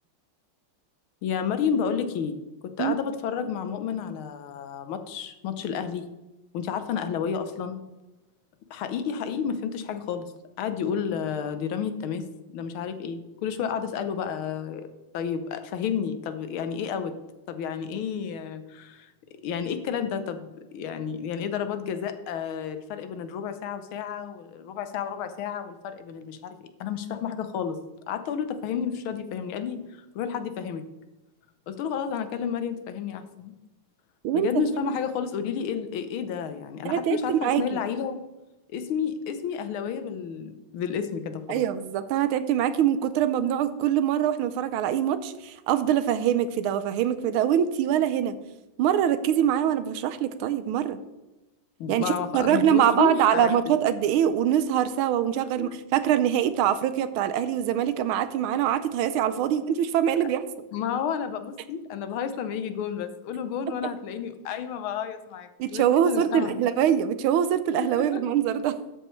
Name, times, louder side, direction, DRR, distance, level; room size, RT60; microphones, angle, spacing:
voice 1, 1.2-2.4 2.6-6.1 6.5-7.8 8.7-10.3 10.6-12.3 12.5-14.9 15.1-17.1 17.5-19.1 19.4-27.8 28.1-30.8 31.7-33.5 34.3-38.2 38.7-41.6 51.8-53.5 55.6-55.7 60.7-66.5 67.9-68.2, left 7 dB, 85° left, 10 dB, 1.7 m, -31 dB
voice 2, 34.2-34.6 36.8-37.8 41.5-48.3 48.8-51.0 51.9-60.4 63.8-63.9 65.6-68.8, right 10 dB, 85° right, 13 dB, 1.5 m, -24 dB
12.5 x 7.9 x 3.1 m, 1.0 s
omnidirectional pair, 2.2 m